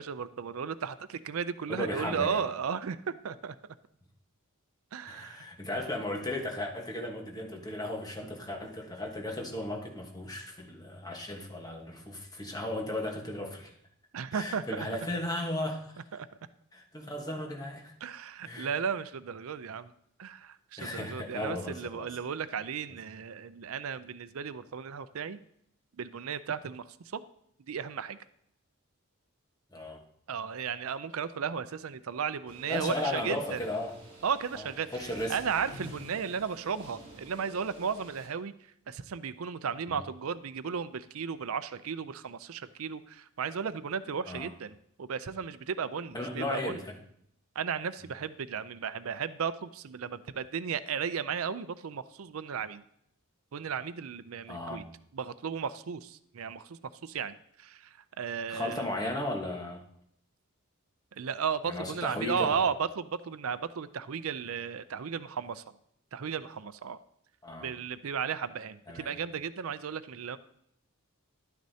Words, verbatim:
البرطمان، اقول له انت حطيت لي الكميه دي كلها، بدل يقول لي الحمام. اه اه. انت عارف لما قلت لي تخيلت كده المده دي، انت قلت لي قهوه في الشنطه، تخيلت تخيلت داخل سوبر ماركت ما فيهوش في ال- على الشلف ولا على الرفوف في قهوه، وانت بقى داخل تضرب في في المحلات، فين القهوه؟ انتوا بتهزروا يا جدعان. لا لا، مش للدرجه دي يا عم، مش للدرجه دي. انا لا ما بس اللي بهزر بقول اللي بس. بقول لك عليه ان إن انا بالنسبه لي برطمان القهوه بتاعي بالبنيه بتاعتي المخصوصه دي اهم حاجه. اه. اه يعني ممكن ادخل قهوه اساسا يطلع لي لا بنيه شغال وحشه على نظافه كده، جدا، اه. اه كده اه شغال. خش انا الريسك. عارف البنيه اللي انا بشربها، انما عايز اقول لك معظم القهاوي اساسا بيكونوا متعاملين مع مم. تجار بيجيبوا لهم بالكيلو بال10 كيلو بال15 كيلو، وعايز اقول لك البنيه بتبقى وحشه اه. جدا، وباساسا مش بتبقى بن، مش نوع بيبقى ايه بن. بتحب؟ انا عن نفسي بحب العميل، بحب بحب اطلب س- لما بتبقى الدنيا رايقه معايا قوي بطلب مخصوص بن العميد. بن العميد اللي من من الكويت اه. بطلبه مخصوص، يعني مخصوص مخصوص يعني. خلطه آه. معينه ولا؟ لا اه يعني بطلب بن قصد العميد، اه اه تحويجه؟ بطلب بطلب إن بطلب التحويجه التحويجه المحمصه، التحويجه المحمصه اه. اه. اللي بيبقى عليها حبهان بتبقى تمام. جامده جدا، وعايز اقول لك من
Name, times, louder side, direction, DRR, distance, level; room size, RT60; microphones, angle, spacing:
voice 1, 0.0-3.6 4.9-5.4 8.2-8.3 14.1-14.9 16.1-16.3 18.0-19.9 20.2-25.4 26.0-26.9 27.1-27.2 27.7-28.2 30.3-33.6 34.2-35.0 35.3-38.5 38.9-46.8 47.6-52.8 53.5-54.8 55.1-58.9 61.1-65.6 66.1-67.0 67.6-70.4, right 6 dB, 70° right, 14 dB, 0.5 m, -35 dB
voice 2, 1.7-2.4 5.0-13.7 14.3-16.0 16.7-17.9 18.4-18.7 20.8-22.1 29.7-30.0 32.7-34.0 34.5-34.7 34.9-35.4 39.9-40.0 44.3-44.5 46.1-47.0 54.5-54.9 58.5-59.8 61.6-62.6 67.4-67.7 68.9-69.1, left 1 dB, 15° left, 2 dB, 1.3 m, -35 dB
sound 1, 32.5-38.3, right 1 dB, 25° right, 4.0 m, -50 dB
11.5 x 9.3 x 2.8 m, 0.71 s
head